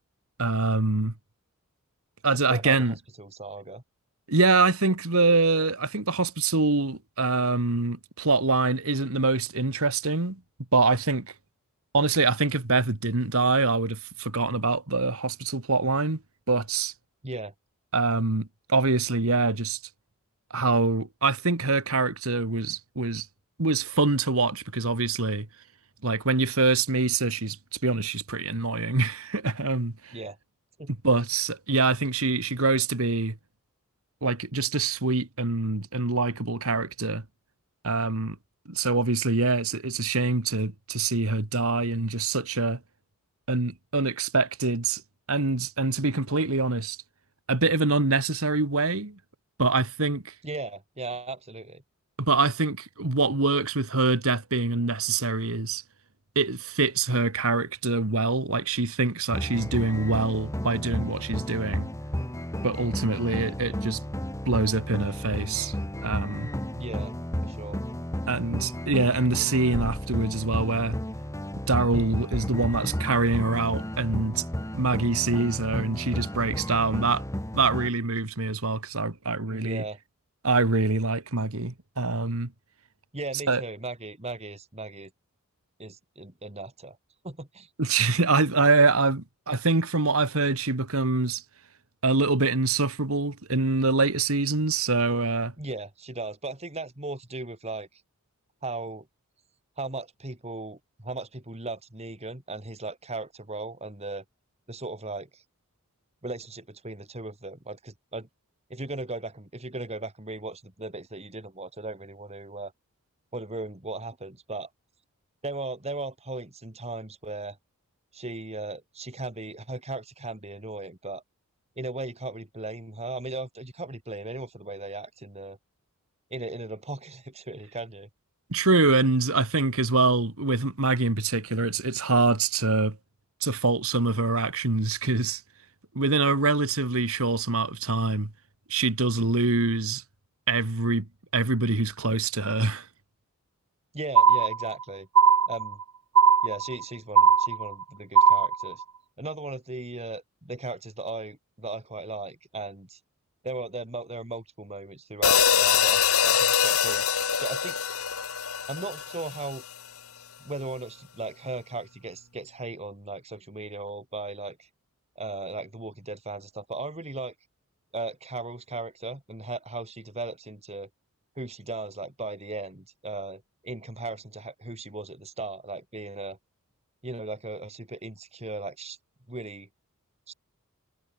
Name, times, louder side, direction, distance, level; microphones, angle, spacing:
voice 1, 0.4-1.1 2.2-2.9 4.3-10.4 10.7-11.3 11.9-16.2 16.5-16.9 17.9-19.8 20.5-23.3 23.6-25.5 26.0-27.6 27.8-30.2 30.9-33.3 34.2-37.2 37.8-38.4 38.7-42.8 43.5-45.0 45.3-47.0 47.5-49.2 49.6-50.3 52.2-55.8 56.4-61.9 62.6-64.0 64.5-65.7 66.0-66.5 68.3-71.0 71.7-74.5 74.7-77.2 77.5-79.8 80.4-82.5 83.5-83.6 87.8-91.4 92.0-95.5 128.5-133.0 133.4-135.4 136.0-138.3 138.7-140.0 140.5-141.1 141.3-142.9, right 3 dB, 75° right, 2.0 m, -24 dB
voice 2, 2.5-2.8 3.2-3.8 17.2-17.5 30.1-30.4 30.8-30.9 50.4-51.8 66.8-67.1 67.4-67.8 79.5-80.0 83.1-85.1 85.8-87.0 87.2-87.7 95.6-97.9 98.6-99.1 99.8-104.2 104.7-105.4 106.2-108.3 108.7-112.7 113.3-114.7 115.4-117.6 118.1-121.2 121.8-125.6 126.3-128.1 143.9-145.1 145.5-145.8 146.4-148.8 149.2-153.0 153.4-157.0 157.4-157.8 158.7-159.6 160.4-164.7 165.2-167.3 167.9-170.9 171.4-176.4 177.0-179.0 179.3-179.7 180.3-180.4, right 2 dB, 30° right, 2.5 m, -37 dB
sound 1, 59.3-77.9, equal, 15° left, 1.9 m, -32 dB
sound 2, 144.2-144.8 145.2-145.8 146.2-146.8 147.2-147.8 148.2-148.8, right 7 dB, 90° right, 0.8 m, -19 dB
sound 3, 155.2-159.6, left 7 dB, 75° left, 2.9 m, -23 dB
head